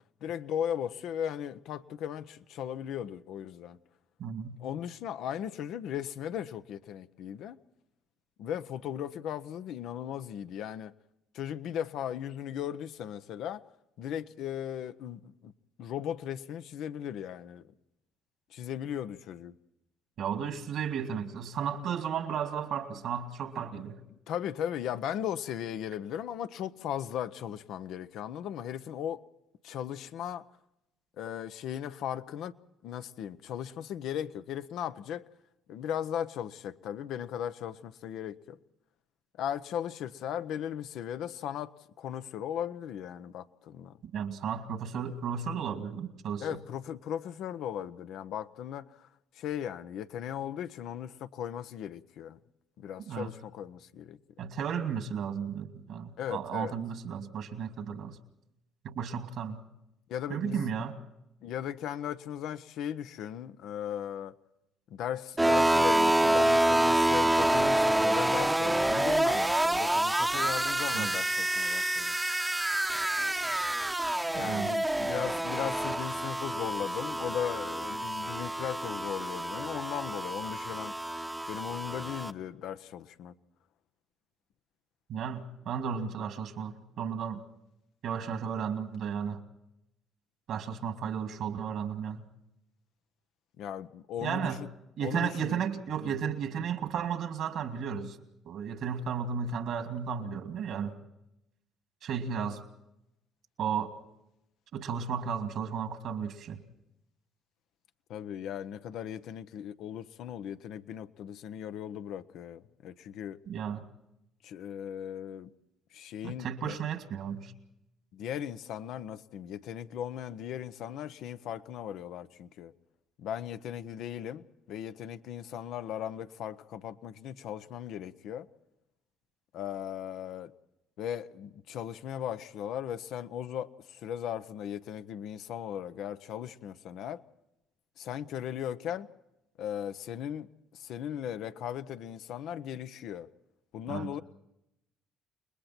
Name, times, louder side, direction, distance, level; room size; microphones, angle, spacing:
voice 1, 0.2-3.8 4.6-7.6 8.4-10.9 11.3-13.6 14.0-15.5 15.8-17.6 18.5-19.5 24.1-29.2 29.6-30.5 31.2-32.5 32.8-35.3 35.7-38.6 39.4-44.0 46.4-49.1 49.3-52.4 52.8-54.2 56.2-56.8 60.1-60.7 61.4-64.4 64.9-72.2 74.3-80.9 81.5-83.3 93.6-94.7 95.0-95.6 96.0-96.1 108.1-113.4 114.4-115.5 115.9-116.8 118.1-122.7 123.2-128.5 129.5-130.5 131.0-137.2 138.0-139.1 139.6-143.3 143.7-144.2, left 10 dB, 70° left, 0.8 m, -37 dB
voice 2, 4.2-4.6 20.2-24.0 44.1-46.6 53.0-53.3 54.4-58.2 58.8-59.6 60.3-61.0 70.9-71.1 74.3-74.7 85.1-87.4 88.0-89.4 90.5-92.3 94.2-94.6 95.0-98.2 98.4-101.0 102.0-102.6 103.6-103.9 104.7-106.6 113.5-113.8 116.2-117.5 143.9-144.1, right 7 dB, 70° right, 2.3 m, -34 dB
sound 1, 65.4-82.3, right 1 dB, 10° right, 0.9 m, -28 dB
29.5 x 20.5 x 4.4 m
hypercardioid pair, 60°, 0 cm